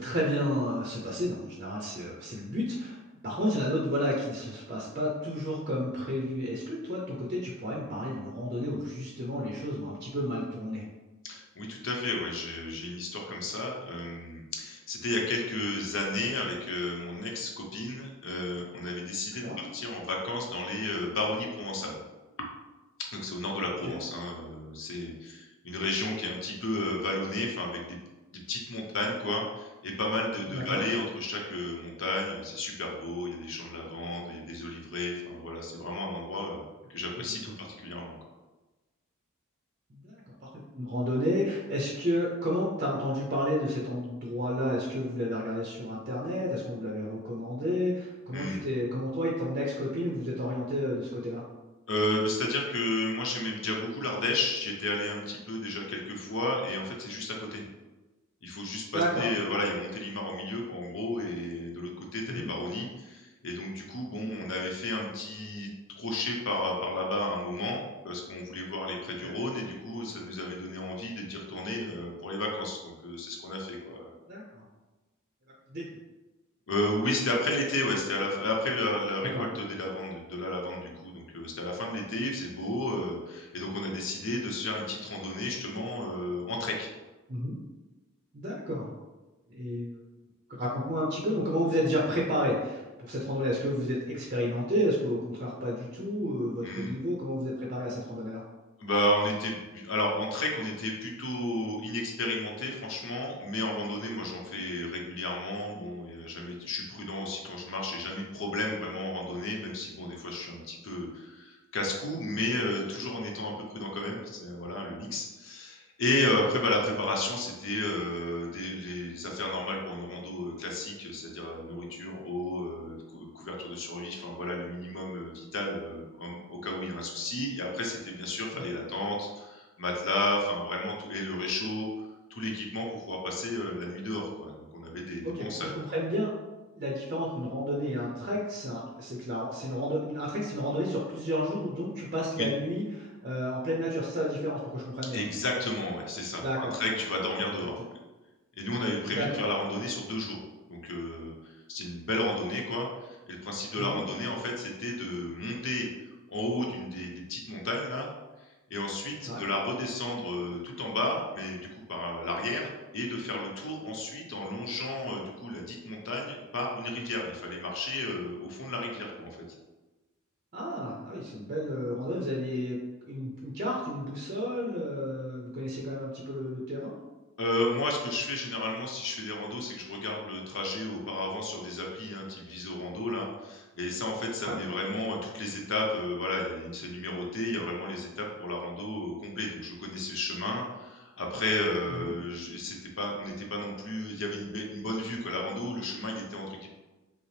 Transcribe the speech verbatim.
très bien, heu, se passer, donc en général, c'est, heu, c'est le but. Par contre, il y en a d'autres, voilà, qui ne se se passent pas toujours comme prévu. Est-ce que toi, de ton côté, tu pourrais me parler d'une randonnée où justement les choses ont un petit peu mal tourné? Oui, tout à fait, ouais, je j'ai une histoire comme ça. Hem, c'était il y a quelques années avec, heu, mon ex-copine, heu, on avait décidé de D'accord. partir en vacances dans les, heu, Baronnies provençales. Donc c'est au nord de la OK. Provence, hein, heu, c'est une région qui est un petit peu, heu, vallonnée, enfin avec des des petites montagnes quoi et pas mal de de D'accord. vallées entre chaque, heu, montagne, c'est super beau, il y a des champs de lavande, il y a des oliveraies, enfin voilà, c'est vraiment un endroit, heu, que j'apprécie tout OK. particulièrement, quoi. D'accord, parfait. Une randonnée. Est-ce que comment tu as entendu parler de cet endroit-là? Est-ce que vous l'avez regardé sur internet? Est-ce qu'on vous l'avait recommandé? Comment tu Mmh. t'es comment toi et ton ex-copine vous vous êtes orientés, heu, de ce côté-là? Heu, bah, c'est-à-dire que moi j'aimais déjà beaucoup l'Ardèche, j'y étais allé un petit peu déjà quelques fois et en fait c'est juste à côté. Il faut juste passer, D'accord. heu, voilà, il y a Montélimar au milieu quoi en gros et de l'autre côté tu as les Mmh. Baronnies et donc du coup, bon, on avait fait un petit crochet par, par là-bas à un moment parce qu'on voulait voir les prés du OK. Rhône et du coup ça nous avait donné envie de d'y retourner, heu, pour les vacances donc heu, c'est ce qu'on a fait quoi. D'accord. Les vacances d'été? Heu, oui, c'était après l'été, ouais, c'était à la fin après la la D'accord. récolte des lavandes de la lavande du coup, donc heu, c'était à la fin de l'été, il faisait beau, heu et donc on a décidé de se faire une petite randonnée justement, heu, en trek. Mmh. D'accord et heu, raconte-moi un petit peu, donc comment vous êtes déjà préparés pour cette randonnée? Est-ce que vous êtes expérimentés? Est-ce qu'au contraire pas du tout? Heu, votre Mmh. niveau? Comment vous êtes préparés à cette randonnée-là? Bah, on était bu alors en trek, on était plutôt inexpérimentés franchement, mais en randonnée, moi j'en fais régulièrement. Bon, il y a jamais je suis prudent aussi quand je marche, j'ai jamais eu de problème vraiment en randonnée, même si bon, des fois je suis un petit peu casse-cou, mais heu, toujours en étant un peu prudent quand même. C'est voilà le mix et heu, après, bah, la préparation, c'était, heu, des les affaires normales pour une rando, heu, classique, c'est-à-dire, heu, nourriture, eau, heu, cou couverture de survie, enfin voilà le minimum, heu, vital, heu, en au cas où il y a un souci et après c'était bien sûr, fallait la tente, matelas, enfin vraiment tout et le réchaud, tout l'équipement pour pouvoir passer, heu, la nuit dehors quoi. Donc on avait des des OK, bons pour que je sacs. comprenne bien, la différence entre une randonnée et un trek, c'est un c'est que la ran c'est une rando un trek, c'est une randonnée sur plusieurs jours, donc tu passes la Oui. nuit, heu, en pleine nature. C'est ça la différence pour que je comprenne bien? Exactement, ouais, c'est ça. Un D'accord, trek, tu vas dormir OK, dehors, OK. ouais et nous, on avait prévu de faire D'accord. la randonnée sur deux jours. Donc heu, c'était une belle randonnée, quoi et le principe de la Mmh. randonnée, en fait, c'était de monter en haut d'une des des petites montagnes, là et ensuite de Ouais. la redescendre, heu, tout en bas, mais du coup par, heu, l'arrière et de faire le tour ensuite en longeant, heu, du coup, la dite montagne par une rivière. Il fallait marcher, heu, au fond de la rivière, quoi, en fait. Ah! Ah oui, c'est une belle, heu, randonnée. Vous aviez une une carte, une boussole, heu, vous connaissiez quand même un petit peu le le terrain? Heu, moi, ce que je fais généralement, si je fais des randos, c'est que je regarde le trajet auparavant sur des applis, hein, type Visorando là et ça, en fait, ça Ouais. met vraiment, heu, toutes les étapes, heu, voilà, il y a une c'est numéroté, il y a vraiment les étapes pour la rando au complet, donc je connaissais le chemin. Après, Mmh. heu, j c'était pas on n'était pas non plus il y avait une belle une bonne vue quoi. La rando, le chemin, il était entre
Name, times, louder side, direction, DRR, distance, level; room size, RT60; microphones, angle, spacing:
voice 1, 0.0-10.9 19.4-19.6 23.8-24.0 30.5-30.8 39.9-51.4 58.9-59.3 62.3-62.5 69.2-69.3 74.3-74.6 75.7-76.0 79.3-79.4 87.3-87.5 88.3-88.9 89.5-90.0 90.6-98.4 128.5-128.7 135.2-136.3 136.7-145.2 146.4-147.0 147.5-147.6 149.1-149.4 153.8-154.0 159.2-159.4 170.5-177.0 184.4-184.6 192.0-192.1, equal, 40° right, -3 dB, 0.6 m, -31 dB
voice 2, 11.2-21.9 22.4-22.5 23.1-28.0 28.5-36.6 36.9-38.2 48.3-48.6 51.9-57.6 58.4-65.7 65.9-74.1 76.7-86.9 96.6-96.9 98.8-131.9 132.3-135.7 142.4-142.5 145.1-147.7 148.6-150.4 150.7-155.9 156.3-158.1 158.7-169.3 177.4-196.7, left 1 dB, 65° left, 1 dB, 0.8 m, -33 dB
5.4 x 2.0 x 3.2 m, 1.1 s
head